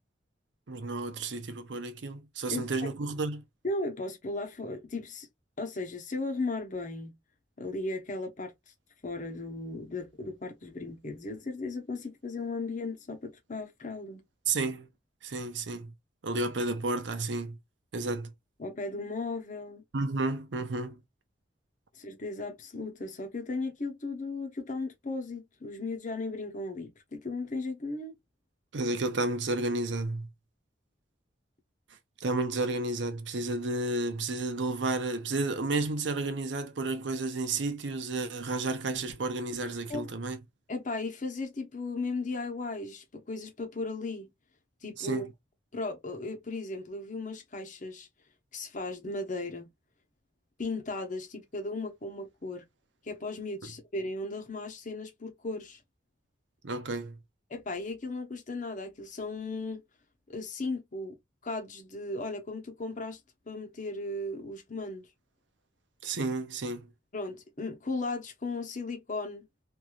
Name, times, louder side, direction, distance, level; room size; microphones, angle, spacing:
voice 1, 0.7-3.4 14.5-14.9 15.2-15.9 16.2-17.6 17.9-18.3 19.9-21.0 28.7-30.3 32.2-40.4 45.0-45.3 56.6-57.2 66.0-66.9, right 2 dB, 70° right, 0.7 m, -31 dB
voice 2, 2.5-2.9 3.6-5.3 5.6-7.2 7.6-8.5 9.0-14.2 18.6-19.8 21.9-28.1 39.9-40.1 40.7-44.3 44.8-45.2 45.7-48.1 48.5-49.7 50.6-52.6 53.0-55.8 57.5-59.8 60.3-61.2 61.4-63.2 63.5-65.1 67.1-69.5, left 3 dB, 45° left, 0.9 m, -36 dB
3.1 x 2.6 x 2.3 m
head